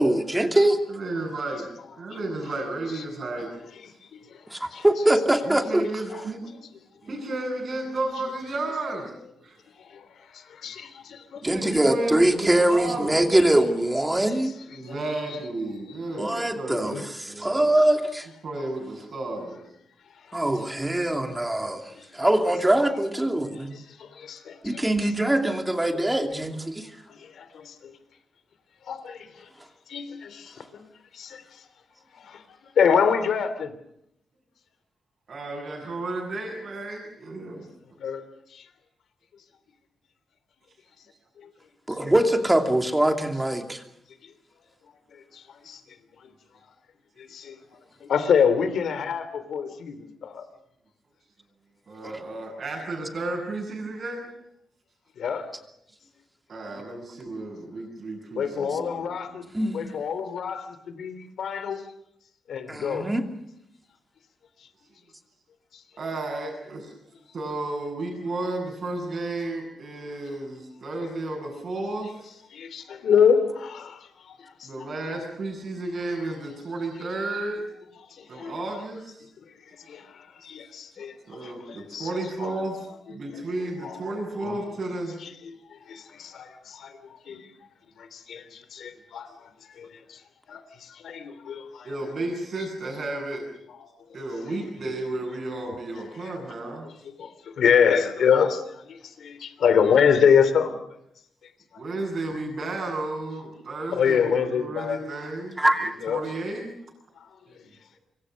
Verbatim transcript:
Oh, gentle? That nigga's like, that nigga's like, Radius like, he, can't even, he can't even get no fucking yard. Genty got three carries, negative one? Exactly. Yeah, what the fuck? He's playing with the stars. Oh, hell no. I was going to draft him, too. You can't get drafted looking like that, Genty. Hey, when we drafted? Uh, we got to come with a date, man. What's a couple so I can, like... I say a week and a half before the season starts. Uh, uh, after the third preseason game? Yeah. Alright, let me see what week three preseason. Wait for all the rosters. Mm-hmm. Wait for all the rosters to be final and go. Mm-hmm. Alright, so week one, the first game is Thursday on the fourth. No. The last preseason game is the twenty-third of August. Um, the twenty-fourth, between the twenty-fourth to the it'll make sense to have it in a weekday where we all be on Clubhouse. Yeah, yeah. Like a Wednesday or something. Wednesday we battle. Thursday, oh yeah, Wednesday. Anything. The twenty-eighth.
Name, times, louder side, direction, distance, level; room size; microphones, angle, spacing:
voice 1, 0.0-0.8 4.5-5.9 11.4-14.5 16.2-18.3 20.3-23.8 24.6-26.9 41.9-43.8 52.0-52.2 58.7-58.8 59.5-59.8 62.7-63.3 105.6-106.0, right 1 dB, 10° right, 2.7 m, -23 dB
voice 2, 0.9-1.7 2.0-3.5 5.4-6.5 7.1-9.1 9.4-9.6 11.4-13.2 14.7-17.6 18.4-19.6 35.3-37.7 51.9-54.3 56.5-59.2 66.0-66.9 67.3-72.3 74.6-77.6 78.3-79.3 81.3-82.8 83.1-85.1 91.8-93.4 94.1-96.9 101.8-105.6 106.1-106.7, right 2 dB, 50° right, 8.0 m, -32 dB
voice 3, 10.5-11.4 14.8-14.9 15.9-16.0 16.9-17.0 24.0-24.6 27.3-27.9 28.9-29.3 29.9-30.8 31.1-31.4 32.2-32.4 32.8-33.7 38.0-38.2 38.5-38.6 45.7-45.8 47.2-47.6 48.0-50.4 55.2-55.5 58.4-59.4 59.7-61.8 62.5-63.1 72.5-74.8 75.1-75.2 78.3-78.5 79.9-81.1 81.4-82.1 82.4-82.6 83.8-84.0 84.4-84.6 85.2-85.6 85.9-86.9 87.3-87.5 88.0-89.3 89.8-90.2 90.5-91.9 93.8-93.9 96.2-96.4 96.8-96.9 97.2-98.6 98.9-100.8 103.9-105.1 106.0-106.2, left 7 dB, 75° left, 3.2 m, -25 dB
26.0 x 24.0 x 6.5 m
cardioid pair, 120°, 0 cm